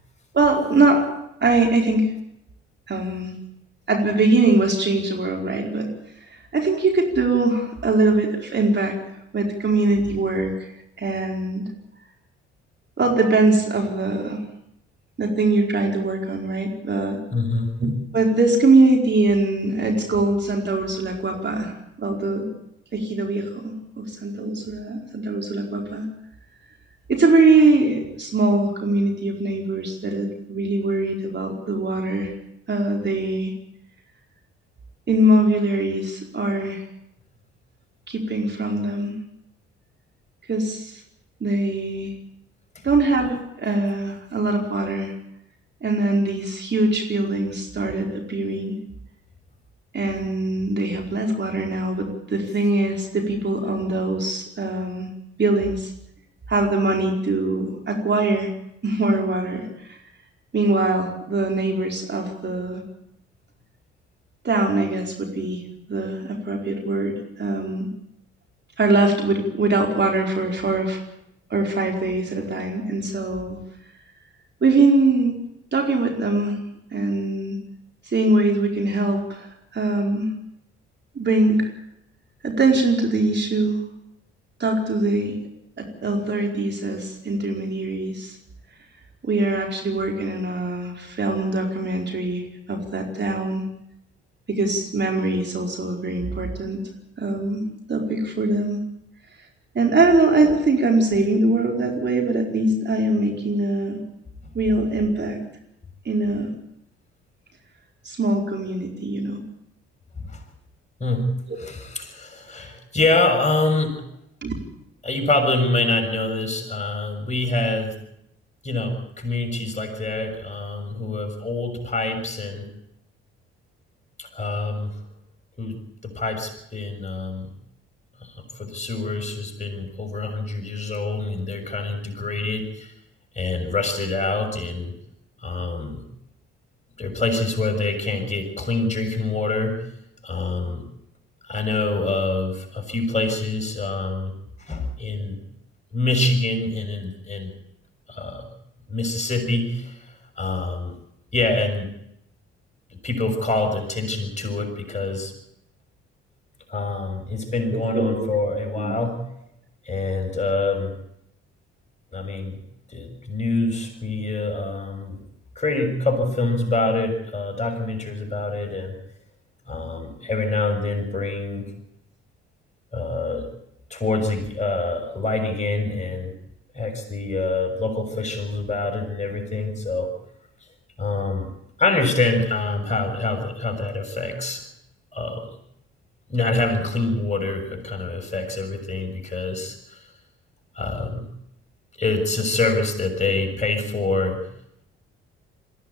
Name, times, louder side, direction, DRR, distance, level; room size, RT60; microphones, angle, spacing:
voice 1, 0.3-1.0 1.4-2.1 2.9-3.3 3.9-5.9 6.5-9.0 9.3-10.7 11.0-11.7 13.0-14.4 15.2-17.2 17.8-22.5 22.9-26.1 27.1-32.3 32.7-33.5 35.1-36.8 38.1-39.1 40.5-41.0 41.4-42.1 42.8-45.1 45.8-48.8 49.9-55.1 55.4-55.9 56.5-58.5 58.8-60.0 60.5-62.8 64.4-65.6 65.9-67.9 68.8-71.0 71.5-73.6 74.6-75.4 75.7-76.6 76.9-77.6 78.1-80.3 81.1-81.7 82.4-83.8 84.6-85.4 85.8-88.4 89.2-92.4 92.7-93.6 94.5-96.8 97.2-98.8 99.7-104.0 104.5-105.4 106.0-106.5 108.0-109.4 114.4-114.5 157.7-158.3 158.8-159.0, right 2 dB, 35° right, 1 dB, 4.8 m, -22 dB
voice 2, 17.3-17.7 42.7-42.8 110.2-110.4 111.0-111.3 111.6-114.0 115.0-117.9 118.6-122.7 124.2-124.9 125.6-127.5 128.2-132.9 133.3-134.9 135.4-136.0 137.0-139.8 140.2-140.8 141.5-145.4 145.9-147.5 148.1-148.5 148.9-151.0 151.3-152.0 152.9-155.3 156.7-159.2 159.8-161.0 162.1-162.6 162.9-165.2 165.5-168.9 169.7-171.7 172.9-173.5 173.9-176.3 176.7-180.1 181.0-181.5 181.8-184.6 185.1-185.5 186.3-190.1 190.7-191.3 192.0-194.5, left 2 dB, 20° left, 4 dB, 6.6 m, -25 dB
22.5 x 15.5 x 8.6 m, 0.79 s
hypercardioid pair, 50°, 31 cm